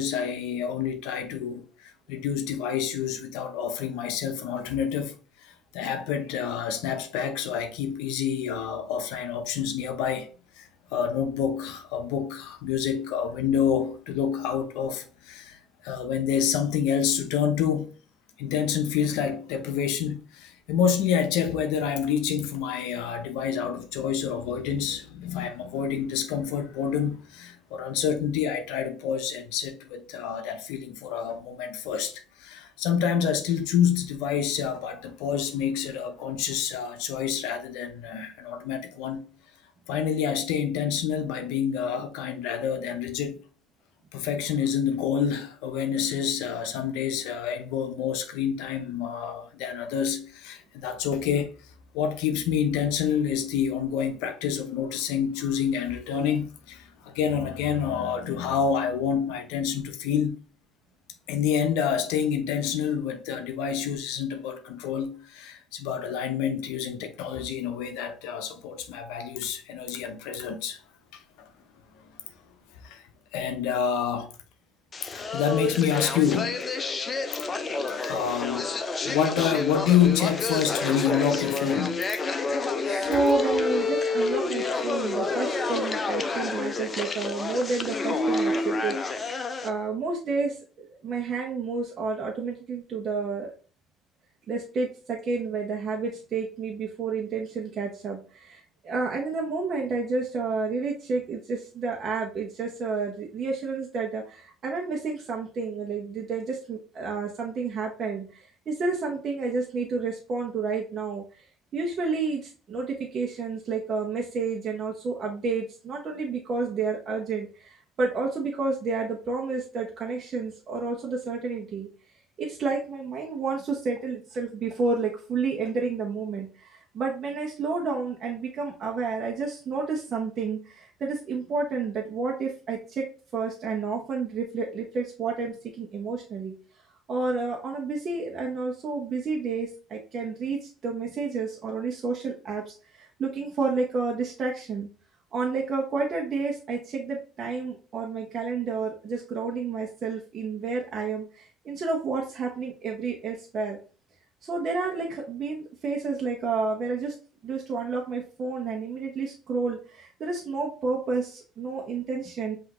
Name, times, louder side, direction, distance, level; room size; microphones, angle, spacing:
voice 1, 0.0-5.1 5.4-10.3 10.6-15.6 15.8-17.9 18.4-39.2 39.9-43.4 44.1-51.5 51.9-60.4 61.3-70.8 71.4-71.5 72.0-72.1 72.8-73.0 73.3-74.3 75.0-76.6 77.9-78.7 79.0-82.1, left 8 dB, 80° left, 0.6 m, -28 dB
sound 1, 74.9-89.7, left 3 dB, 35° left, 0.6 m, -29 dB
voice 2, 82.8-93.5 94.5-111.2 111.7-121.9 122.4-133.1 133.3-136.5 137.1-144.9 145.3-153.8 154.4-157.1 157.4-162.6, right 4 dB, 50° right, 1.0 m, -30 dB
5.7 x 2.8 x 3.0 m
supercardioid pair, 70°, 0 cm